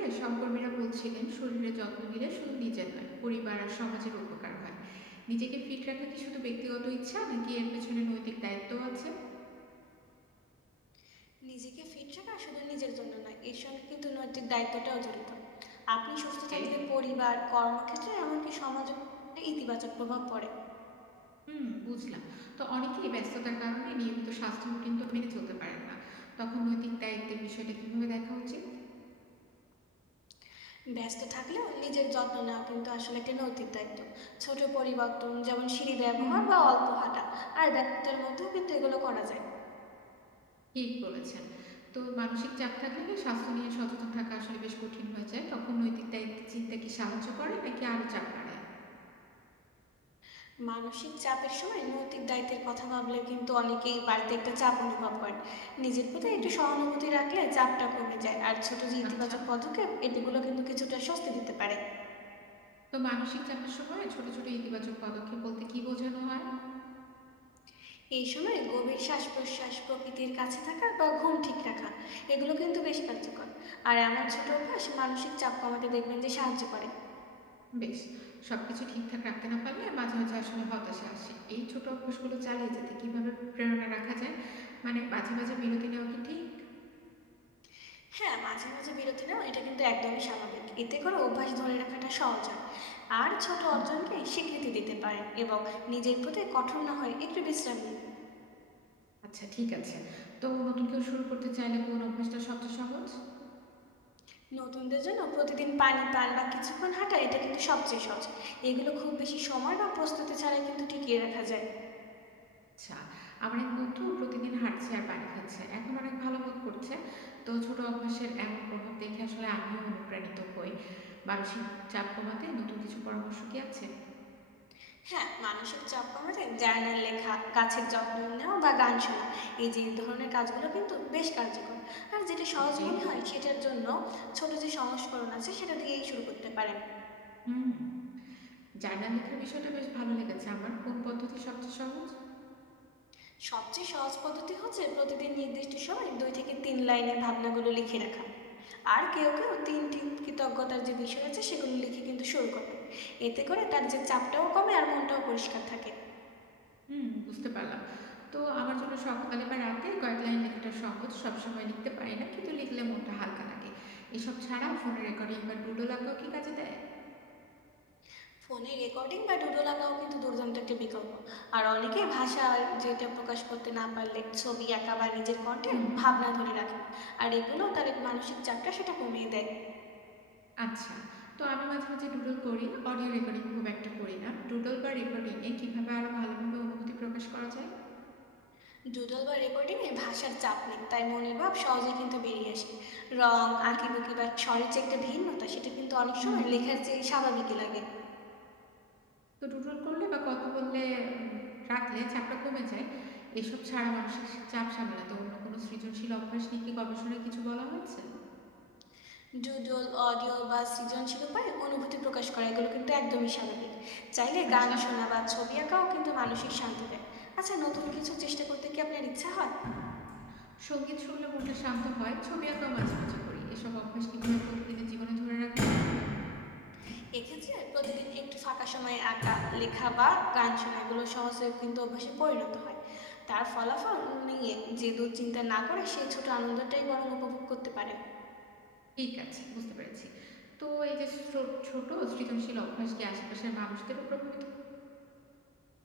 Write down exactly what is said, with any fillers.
সহকর্মীরা বলছিলেন শরীরে যত্ন নিলে শুধু নিজের নয়, পরিবার আর সমাজের উপকার হয়। নিজেকে ফিট রাখা কি শুধু ব্যক্তিগত ইচ্ছা নাকি এর পেছনে নৈতিক দায়িত্ব আছে? নিজেকে ফিট রাখা শুধু নিজের জন্য নয়, এর সঙ্গে কিন্তু নৈতিক দায়িত্বটাও জড়িত। আপনি সুস্থ ওকে। থাকলে পরিবার, কর্মক্ষেত্রে এমনকি সমাজে ইতিবাচক প্রভাব পড়ে। হুম, বুঝলাম। তো অনেকেই ব্যস্ততার কারণে নিয়মিত স্বাস্থ্য রুটিন তো মেনে চলতে পারেন না। তখন নৈতিক দায়িত্বের বিষয়টা কিভাবে দেখা উচিত? ব্যস্ত থাকলেও নিজের যত্ন নেওয়া কিন্তু আসলে একটা নৈতিক দায়িত্ব। ছোট পরিবর্তন যেমন সিঁড়ি হুম। ব্যবহার বা অল্প হাঁটা আর ব্যক্তিত্বের মধ্যেও কিন্তু এগুলো করা যায়। ঠিক বলেছেন। তো মানসিক চাপ থাকলে কি স্বাস্থ্য নিয়ে সচেতন থাকা আসলে বেশ কঠিন হয়ে যায়? তখন নৈতিক দায়িত্ব চিন্তা কি সাহায্য করে নাকি আরো চাপ বাড়ায়? মানসিক চাপের সময় নৈতিক দায়িত্বের কথা ভাবলে কিন্তু অনেকেই বাড়িতে একটা চাপ অনুভব করেন। নিজের প্রতি হুম। একটু সহানুভূতি রাখলে চাপটা কমে যায়, আর ছোট যে আচ্ছা। ইতিবাচক পদক্ষেপ এগুলো কিন্তু কিছুটা স্বস্তি দিতে পারে। তো মানসিক চাপের সময় ছোট ছোট ইতিবাচক পদক্ষেপ বলতে কি বোঝানো হয়? এই সময় গভীর শ্বাস প্রশ্বাস, প্রকৃতির কাছে থাকা বা ঘুম ঠিক রাখা এগুলো কিন্তু বেশ কার্যকর। আর এমন ছোট অভ্যাস মানসিক চাপ কমাতে দেখবেন যে সাহায্য করে। বেশ। সবকিছু ঠিকঠাক রাখতে না পারলে মাঝে মাঝে আসলে হতাশা আসে। এই ছোট অভ্যাসগুলো চালিয়ে যেতে কিভাবে প্রেরণা রাখা যায়? মানে মাঝে মাঝে বিরতি নেওয়া কি ঠিক? হ্যাঁ, মাঝে মাঝে বিরতি নেওয়া এটা কিন্তু একদমই স্বাভাবিক। এতে করে অভ্যাস ধরে রাখাটা সহজ হয়। আর ছোট আচ্ছা। অর্জনকে স্বীকৃতি দিতে পারেন এবং নিজের প্রতি কঠোর না হয় একটু বিশ্রাম নিন। আচ্ছা, ঠিক আছে। তো নতুন কেউ শুরু করতে চাইলে কোন অভ্যাসটা সবচেয়ে সহজ? নতুনদের জন্য প্রতিদিন পানি পান বা কিছুক্ষণ হাঁটা এটা কিন্তু সবচেয়ে সহজ। এগুলো খুব বেশি সময় বা প্রস্তুতি ছাড়া কিন্তু টিকিয়ে রাখা যায়। আচ্ছা। আমার এক বন্ধু প্রতিদিন হাঁটছে আর পানি খাচ্ছে, এখন অনেক ভালো বোধ করছে। তো ছোট অভ্যাসের এমন প্রভাব দেখে আসলে আমিও অনুপ্রাণিত হই। মানসিক চাপ কমাতে নতুন কিছু পরামর্শ কি আছে? হ্যাঁ, মানসিক চাপ কমাতে জার্নাল লেখা, গাছের যত্ন নেওয়া বা গান শোনা এই যে ধরনের কাজগুলো কিন্তু বেশ কার্যকর। আর যেটা সহজ ওকে। মনে হয় সেটার জন্য ছোট যে সংস্করণ আছে সেটা দিয়েই শুরু করতে পারেন। হুম। জার্নাল লেখার বিষয়টা বেশ ভালো লেগেছে আমার। কোন পদ্ধতি সবচেয়ে সহজ? সবচেয়ে সহজ পদ্ধতি হচ্ছে প্রতিদিন নির্দিষ্ট সময় দুই থেকে তিন লাইনের ভাবনাগুলো লিখে রাখা। আর কেউ কেউ তিনটি কৃতজ্ঞতার যে বিষয় আছে সেগুলো লিখে কিন্তু শুরু করে। এতে করে তার যে চাপটাও কমে আর মনটাও পরিষ্কার থাকে। হুম, বুঝতে পারলাম। তো আমার জন্য সকালে বা রাতে কয়েক লাইন লেখাটা সহজ। সবসময় লিখতে পারি না, কিন্তু লিখলে মনটা হালকা লাগে। এসব ছাড়া ফোনে রেকর্ডিং বা ডুডল আঁকাও কি কাজে দেয়? ফোনে রেকর্ডিং বা ডুডল আঁকাও কিন্তু দুর্দান্ত একটা বিকল্প। আর অনেকে ভাষা যেটা প্রকাশ করতে না পারলে ছবি আঁকা বা নিজের কণ্ঠে হুম। ভাবনা ধরে রাখেন। আর এগুলো তার মানসিক চাপটা সেটা কমিয়ে দেয়। আচ্ছা। তো আমি মাঝে মাঝে ডুডল করি, অডিও রেকর্ডিং খুব একটা করি না। ডুডল বা রেকর্ডিং এ কিভাবে আরো ভালোভাবে অনুভূতি প্রকাশ করা যায়? ডুডল বা রেকর্ডিং এ ভাষার চাপ নেই, তাই মনের ভাব সহজে কিন্তু বেরিয়ে আসে। রং, আঁকিবুকি বা স্বরের যে একটা ভিন্নতা সেটা কিন্তু অনেক হুম। সময় লেখার চেয়ে স্বাভাবিকই লাগে। তো ডুডল করলে বা কথা বললে উম, রাখলে চাপটা কমে যায়। এসব ছাড়া মানসিক চাপ সামলাতে অন্য কোনো সৃজনশীল অভ্যাস নিয়ে কি গবেষণায় কিছু বলা হয়েছে? ডুডল, অডিও বা সৃজনশীল উপায়ে অনুভূতি প্রকাশ করা এগুলো কিন্তু একদমই স্বাভাবিক। চাইলে গান আচ্ছা। শোনা বা ছবি আঁকাও কিন্তু মানসিক শান্তি দেয়। আচ্ছা, নতুন কিছু চেষ্টা করতে কি আপনার ইচ্ছা হয়? সঙ্গীত শুনলে মনটা শান্ত হয়, ছবি আঁকাও মাঝে মাঝে করি। এসব অভ্যাস কিভাবে প্রতিদিনের জীবনে ধরে রাখা যায়? এক্ষেত্রে প্রতিদিন একটু ফাঁকা সময়ে আঁকা, লেখা বা গান শোনা এগুলো সহজে কিন্তু অভ্যাসে পরিণত হয়। তার ফলাফল নিয়ে যে দুশ্চিন্তা না করে সেই ছোট আনন্দটাই বরং উপভোগ করতে পারে। ঠিক আছে, বুঝতে পেরেছি। তো এই যে ছো- ছোট সৃজনশীল অভ্যাস কি আশেপাশের মানুষদেরও প্রভাবিত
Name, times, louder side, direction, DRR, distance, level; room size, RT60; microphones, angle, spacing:
voice 1, 0.0-9.2 16.5-16.7 21.5-28.6 36.2-36.5 40.7-48.6 56.2-56.5 59.0-59.4 62.9-66.5 77.7-86.5 93.8-93.9 99.3-103.2 112.8-124.0 132.8-132.9 137.4-142.2 156.9-166.8 175.7-176.0 180.6-187.7 196.2-196.5 199.4-208.1 214.7-214.8 217.8-218.0 220.3-225.8 239.0-244.4, right 1 dB, 45° right, 2 dB, 0.5 m, -37 dB
voice 2, 11.4-15.4 15.6-18.9 19.4-20.5 30.4-39.4 50.2-61.8 67.8-76.9 87.7-97.9 104.3-111.6 124.8-136.8 143.2-148.2 148.6-155.9 168.1-176.7 176.9-179.5 188.6-197.8 208.9-219.5 226.7-238.0, left 4 dB, 90° left, 6 dB, 0.4 m, -33 dB
sound 1, 215.0-215.5 216.3-217.0 217.7-218.0 218.4-218.5 219.0-219.4 219.6-220.3 221.4-222.1 222.5-223.2 224.2-225.0 225.5-226.2 226.7-227.4 227.8-228.0 228.6-228.7 229.1-229.6, equal, 10° left, 1.1 m, -37 dB
7.0 x 5.1 x 3.0 m, 2.8 s
head